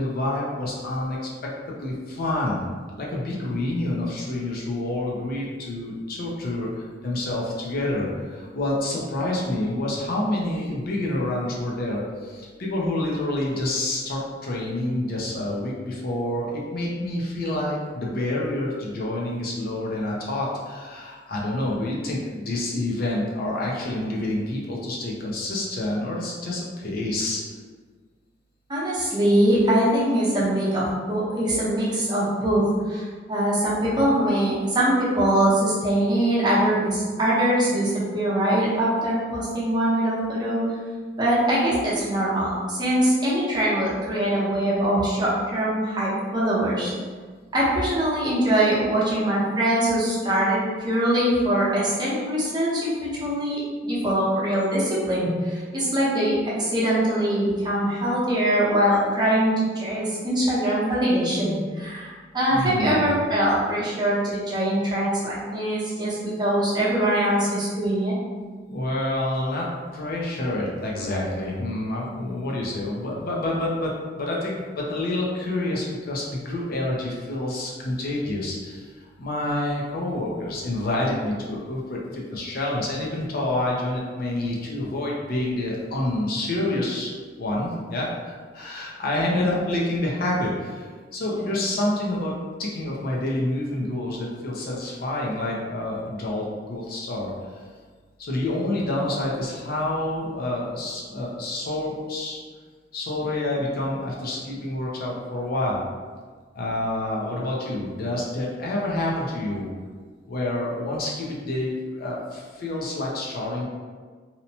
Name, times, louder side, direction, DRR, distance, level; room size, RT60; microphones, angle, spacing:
voice 1, 0.0-1.5 1.8-2.6 3.0-27.4 62.5-63.1 68.7-87.1 87.4-92.3 92.6-97.3 98.2-102.4 102.9-105.8 106.5-109.7 110.2-113.6, left 1 dB, 55° left, -3 dB, 0.5 m, -28 dB
voice 2, 28.7-40.6 41.2-46.9 47.5-68.1 89.3-89.5 91.4-91.6, right 1 dB, 25° right, -8 dB, 0.7 m, -23 dB
2.7 x 2.1 x 2.7 m, 1.5 s
head